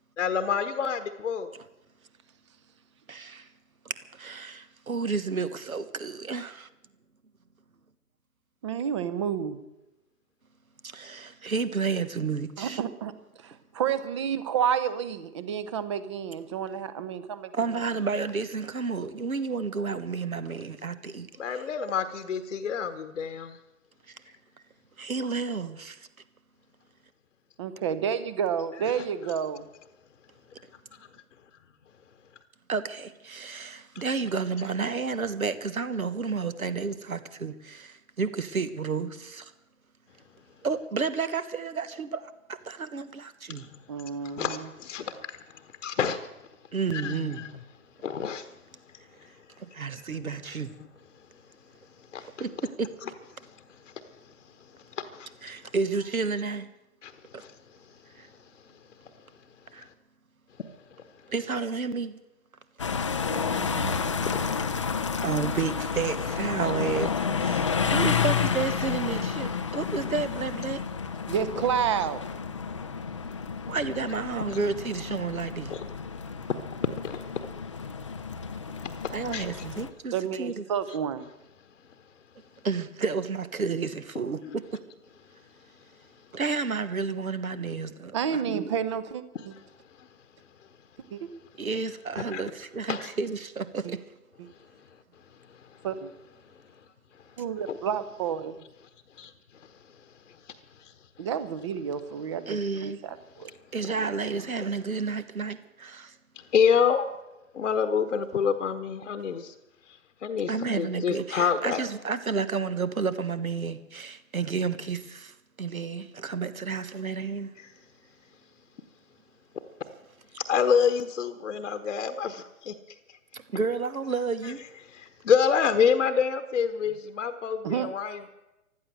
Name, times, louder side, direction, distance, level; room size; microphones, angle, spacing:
voice 1, 0.2-1.5 21.4-23.6 28.9-29.1 43.6-43.7 44.2-45.3 45.8-46.3 46.9-47.5 48.0-48.5 52.1-52.3 55.0-55.3 57.0-57.1 57.4-57.5 64.3-64.4 74.4-74.6 75.7-75.8 77.0-77.2 79.3-79.5 84.5-84.6 92.3-92.4 92.9-93.0 99.2-99.3 106.5-107.0 107.5-109.5 110.2-111.8 120.5-122.7 124.9-128.3, left 7 dB, 55° left, 1.2 m, -27 dB
voice 2, 3.1-3.5 3.8-6.5 10.8-12.8 17.5-21.7 24.1-24.2 25.0-26.1 32.7-39.5 40.6-43.7 46.7-47.4 49.6-50.7 52.4-52.9 55.4-56.7 57.3-57.4 58.2-58.3 59.7-59.9 61.3-62.2 63.8-64.1 65.0-70.8 73.7-75.7 79.1-80.6 82.6-84.8 86.3-88.7 91.6-94.0 102.5-103.0 103.7-106.2 110.5-117.5 123.3-124.6, right 5 dB, 70° right, 1.4 m, -31 dB
voice 3, 8.6-9.6 12.6-13.1 13.4-17.5 27.6-29.7 43.9-44.7 63.2-64.5 64.9-65.1 71.3-72.2 78.7-78.8 80.1-81.2 88.1-89.5 91.1-91.3 93.8-93.9 94.4-94.5 95.8-96.1 97.4-98.5 101.2-103.5 104.3-104.5 127.6-127.9, right 8 dB, 20° right, 0.7 m, -30 dB
sound 1, 62.8-79.9, left 6 dB, 25° left, 0.4 m, -30 dB
15.0 x 12.0 x 7.9 m
figure-of-eight pair, 125°, 43 cm